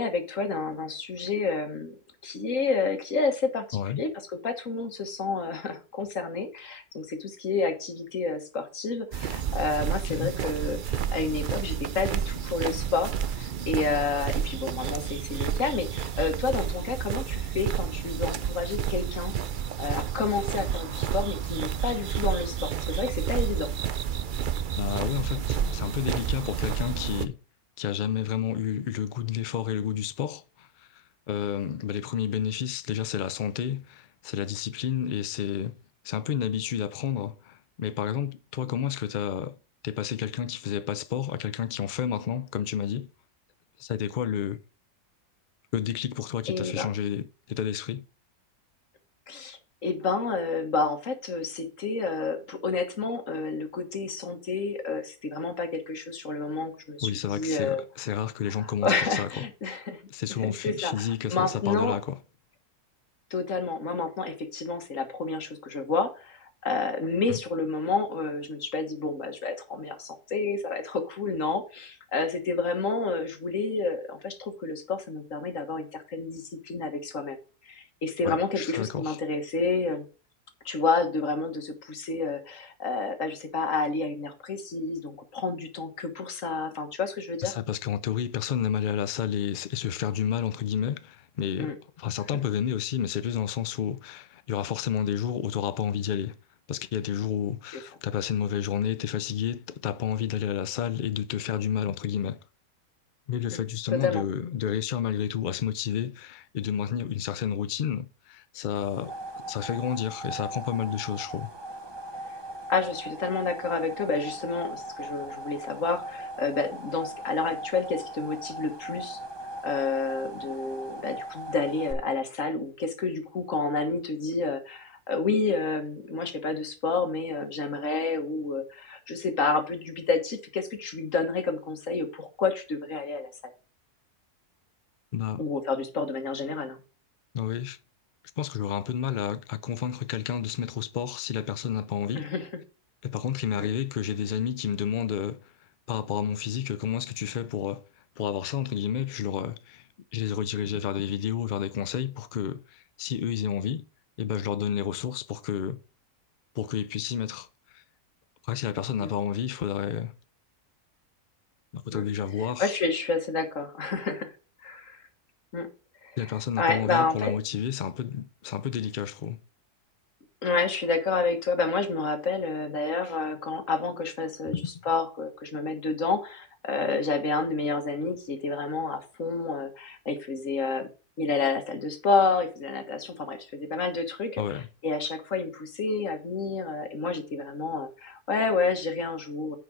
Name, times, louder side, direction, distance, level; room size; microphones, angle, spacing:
voice 1, 0.0-2.0 2.2-19.3 19.8-23.7 38.6-38.7 46.5-46.9 49.3-57.8 58.8-60.0 60.4-62.0 63.3-77.4 77.7-80.1 80.7-87.6 91.6-91.8 103.5-103.6 103.9-104.3 112.7-119.2 119.6-133.3 135.4-136.8 142.2-142.5 143.6-143.7 159.0-159.1 161.9-162.0 162.6-164.3 164.6-165.0 165.5-165.7 166.0-166.1 166.6-167.3 170.4-180.9 181.2-184.4 184.8-189.6, left 4 dB, 55° left, 1.7 m, -29 dB
voice 2, 3.7-4.0 10.0-10.3 24.8-27.4 27.8-35.8 36.0-39.6 39.8-43.1 43.8-44.6 45.7-48.1 57.0-59.5 60.1-62.2 67.3-67.4 78.2-79.2 87.4-96.4 96.7-102.4 103.3-111.5 135.1-135.5 137.3-137.8 138.4-142.3 143.0-145.4 145.9-147.8 148.2-149.9 150.1-153.8 154.2-155.8 156.5-157.5 157.7-157.8 158.4-160.1 161.7-162.7 166.2-169.4 184.4-184.7, left 9 dB, 85° left, 0.4 m, -30 dB
sound 1, 9.1-27.2, right 8 dB, 80° right, 0.4 m, -30 dB
sound 2, 108.7-121.9, right 1 dB, 25° right, 0.7 m, -39 dB
9.8 x 5.1 x 4.7 m
omnidirectional pair, 1.6 m